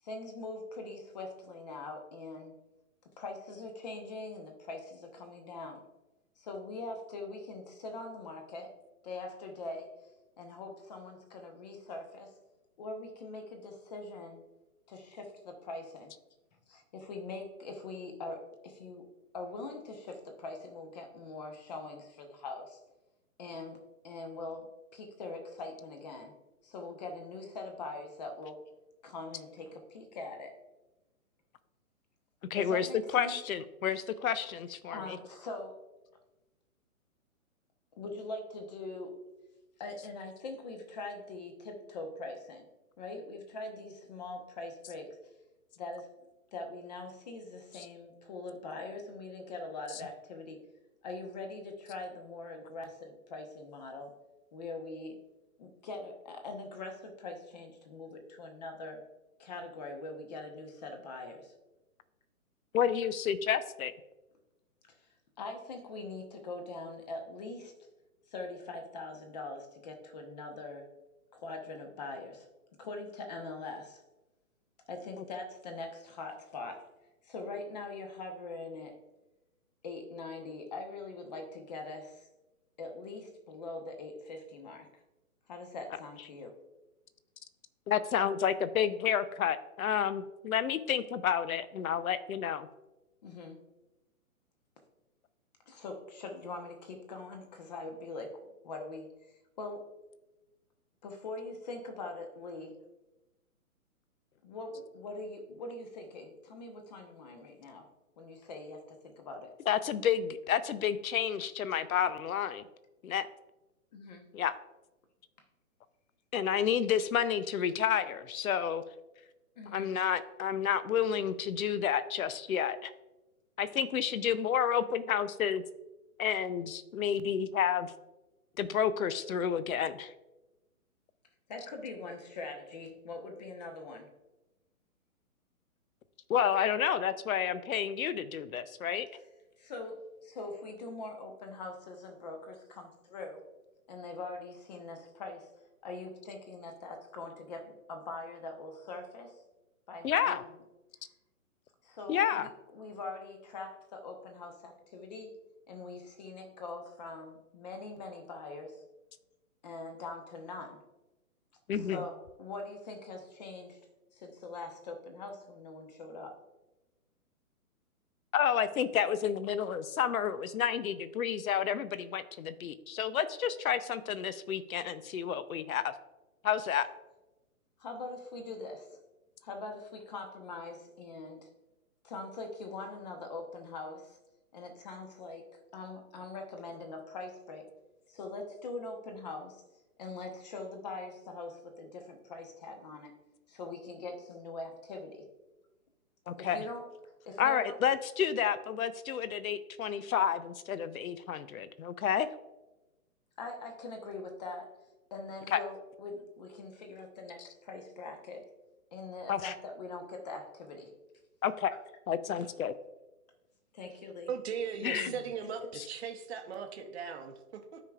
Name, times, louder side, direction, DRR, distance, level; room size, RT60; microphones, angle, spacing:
voice 1, 0.0-2.5 3.2-5.8 6.4-8.7 9.0-9.9 10.4-12.3 12.8-14.4 14.9-16.1 16.7-19.1 19.3-22.8 23.4-23.8 24.0-26.3 26.6-28.6 29.0-30.5 32.5-33.4 34.9-35.8 38.0-39.1 39.8-42.6 43.0-45.2 45.8-46.2 46.5-50.6 51.0-54.1 54.5-55.2 55.6-59.0 59.4-61.5 65.4-67.7 68.3-70.8 71.3-72.5 72.8-74.0 74.9-76.9 77.2-79.0 79.8-82.3 82.8-84.9 85.5-86.5 93.2-93.6 95.7-98.4 98.6-99.1 99.6-99.8 101.0-102.7 104.4-107.9 108.2-109.5 113.9-114.3 119.6-119.9 131.5-134.1 139.6-143.4 143.9-145.5 145.8-149.4 149.9-150.4 151.8-155.3 155.7-158.8 159.6-160.8 161.7-163.8 164.1-166.4 177.8-178.9 179.4-181.5 182.0-184.2 184.5-185.4 185.7-187.7 188.1-189.6 190.0-193.1 193.5-195.2 196.4-196.9 197.3-197.8 203.4-204.7 205.1-208.4 208.9-210.9 212.4-212.5 213.7-214.3 215.1-215.2, left 3 dB, 30° left, 5 dB, 0.9 m, -43 dB
voice 2, 32.5-32.9 33.1-35.2 47.8-47.9 49.9-50.0 62.7-63.9 87.9-92.7 109.7-112.6 113.0-113.3 114.3-114.5 116.3-118.8 119.7-122.9 123.6-125.6 126.2-127.9 128.6-130.1 136.3-139.1 150.0-150.4 152.1-152.5 161.7-162.0 168.3-175.8 176.4-176.9 196.3-196.6 197.4-202.3 205.5-205.6 209.3-209.5 211.4-211.7 212.1-212.7 214.8-215.1 215.7-215.9, left 9 dB, 70° left, 14 dB, 0.7 m, -30 dB
voice 3, 214.3-217.8, right 6 dB, 45° right, 4 dB, 0.8 m, -38 dB
13.0 x 5.0 x 2.3 m, 1.0 s
hypercardioid pair, 155°, 44 cm